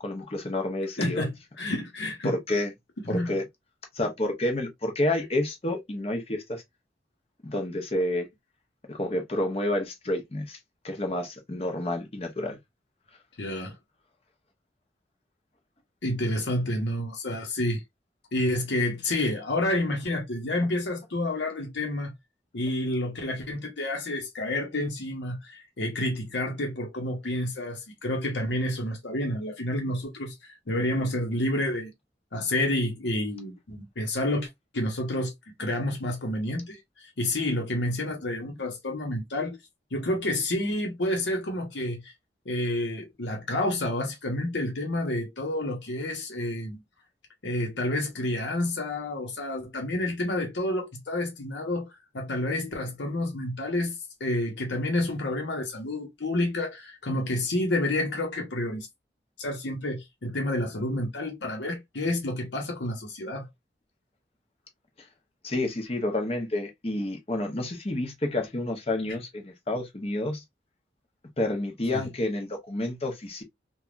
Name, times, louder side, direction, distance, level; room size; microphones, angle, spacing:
voice 1, 0.0-1.3 2.2-2.7 3.1-3.4 4.0-6.6 7.4-8.3 8.9-10.6 10.8-12.6 65.4-70.4 71.4-73.4, left 1 dB, 35° left, 0.8 m, -29 dB
voice 2, 1.0-2.4 3.1-3.3 13.4-13.8 16.0-17.8 18.3-22.1 22.5-31.9 32.3-34.5 34.7-35.3 35.6-39.6 39.9-42.1 42.5-46.8 47.4-53.9 54.2-58.9 59.4-63.5 71.9-72.1, left 1 dB, 85° left, 1.0 m, -29 dB
3.3 x 2.4 x 2.4 m
head